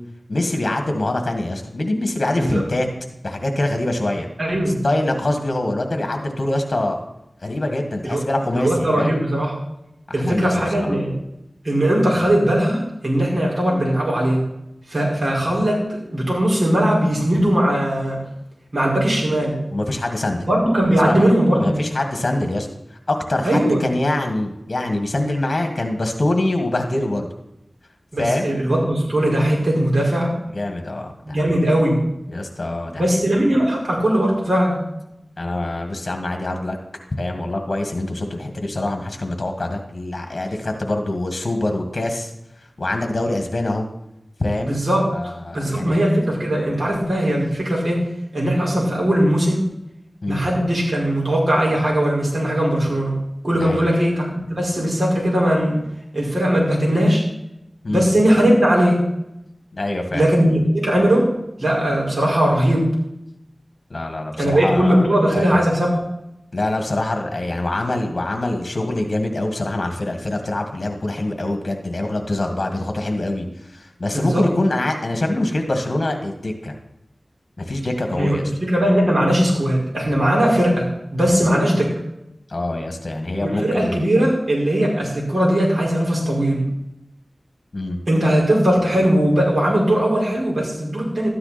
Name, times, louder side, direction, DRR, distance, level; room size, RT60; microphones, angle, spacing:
voice 1, 0.3-2.9 3.2-4.3 4.8-7.0 7.4-9.2 10.1-10.9 19.7-20.5 21.0-21.3 21.6-22.7 23.1-27.3 28.2-28.6 30.5-31.4 32.3-33.2 35.4-36.8 37.2-42.3 42.8-43.9 44.4-44.8 45.1-45.9 50.2-50.4 53.5-53.9 57.8-58.1 59.7-60.3 63.9-65.1 65.3-65.6 66.5-76.8 77.6-78.5 81.3-81.4 82.5-84.0 87.7-88.0, left 1 dB, 55° left, 4 dB, 1.8 m, -24 dB
voice 2, 4.4-4.8 8.0-8.2 8.5-9.6 10.1-11.1 11.6-14.4 14.9-18.2 18.7-19.6 20.5-21.7 23.4-23.8 28.1-30.3 31.2-32.1 33.0-34.8 44.6-48.0 48.3-49.7 50.2-53.1 53.4-55.8 56.1-57.2 57.9-59.0 60.1-61.3 61.6-62.9 64.4-66.0 74.1-74.5 78.1-81.9 83.4-86.6 88.1-91.3, right 1 dB, 55° right, -4 dB, 5.0 m, -19 dB
13.0 x 9.8 x 4.2 m, 0.85 s
wide cardioid pair, 55°, 0 cm